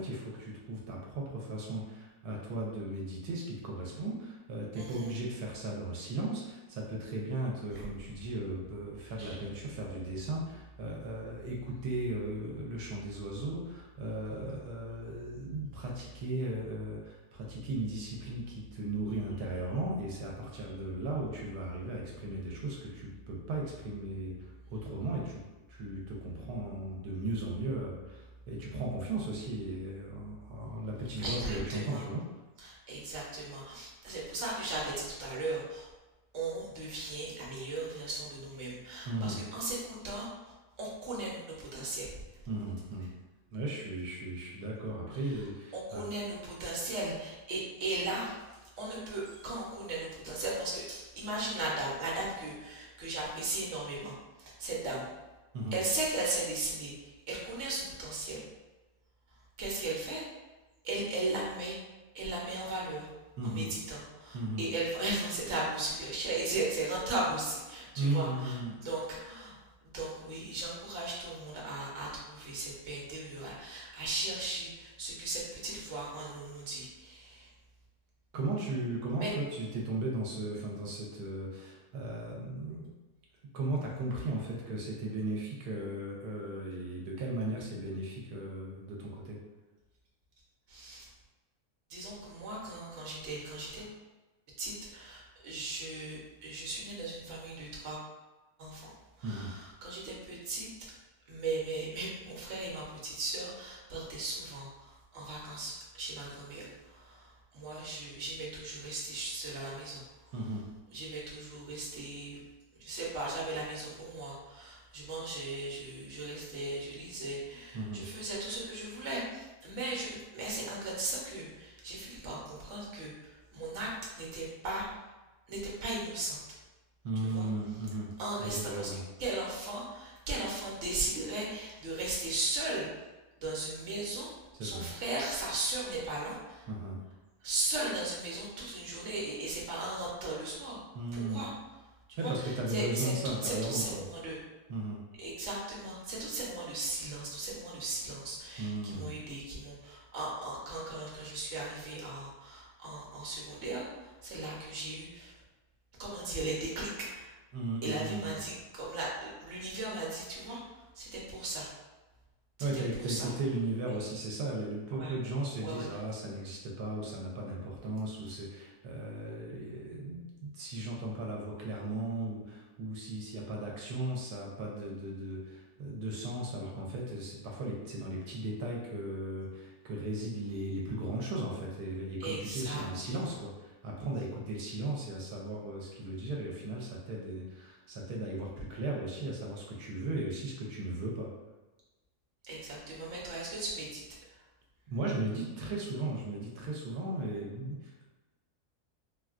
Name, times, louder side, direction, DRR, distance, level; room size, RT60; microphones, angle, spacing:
voice 1, 0.0-25.4 25.7-32.2 39.1-39.4 42.5-43.1 43.5-46.1 55.5-55.8 63.4-63.7 64.3-64.7 68.0-68.8 78.3-82.9 83.5-89.4 99.2-99.5 110.3-110.7 117.7-118.1 127.0-129.0 134.6-134.9 136.7-137.0 140.9-141.5 142.2-144.0 144.7-145.0 148.6-149.1 157.5-158.4 162.6-191.3 194.9-198.1, right 2 dB, 85° right, -2 dB, 1.1 m, -36 dB
voice 2, 4.7-5.1 9.2-9.4 31.2-32.0 32.6-35.9 36.3-42.1 45.3-45.4 45.7-54.1 54.4-55.1 55.7-58.4 59.6-60.2 60.8-61.8 62.1-63.1 63.4-77.5 79.2-79.3 90.7-91.1 91.9-93.9 94.6-98.0 98.6-98.9 99.2-100.7 101.3-110.3 110.9-112.4 112.8-124.9 125.5-126.4 127.2-127.5 128.2-128.9 129.2-132.9 133.4-134.3 134.6-136.6 137.4-140.8 141.1-141.5 142.1-144.4 145.2-155.4 156.0-157.3 157.8-161.7 162.6-163.3 164.9-165.1 165.6-165.9 182.2-183.3 192.4-194.0, right 2 dB, 55° right, -4 dB, 1.1 m, -37 dB
3.6 x 2.2 x 2.4 m, 1.1 s
omnidirectional pair, 1.6 m